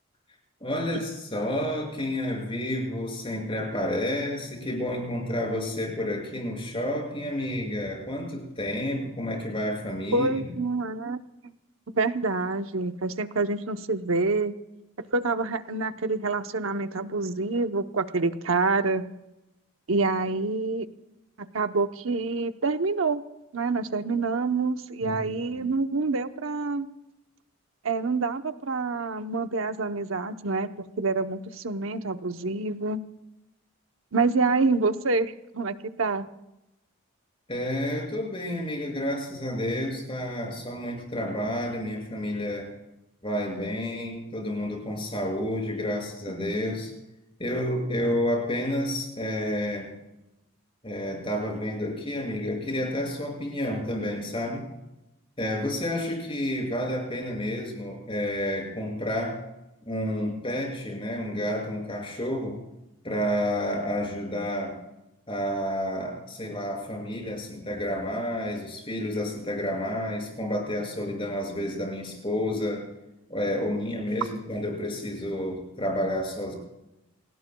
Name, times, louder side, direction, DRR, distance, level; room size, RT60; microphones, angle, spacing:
voice 1, 0.6-10.5 25.0-25.2 25.5-25.7 37.5-42.7 43.2-46.9 47.4-49.9 50.8-54.7 55.4-59.4 59.8-62.6 63.0-64.8 65.3-72.9 73.3-76.5, left 1 dB, 25° left, 0 dB, 6.4 m, -30 dB
voice 2, 10.1-11.2 11.4-11.5 12.0-14.5 15.1-19.0 19.9-20.9 21.4-23.2 23.5-26.9 27.8-30.7 31.0-33.0 34.1-36.3, right 3 dB, 70° right, 8 dB, 0.9 m, -27 dB
29.0 x 19.0 x 2.3 m, 0.94 s
head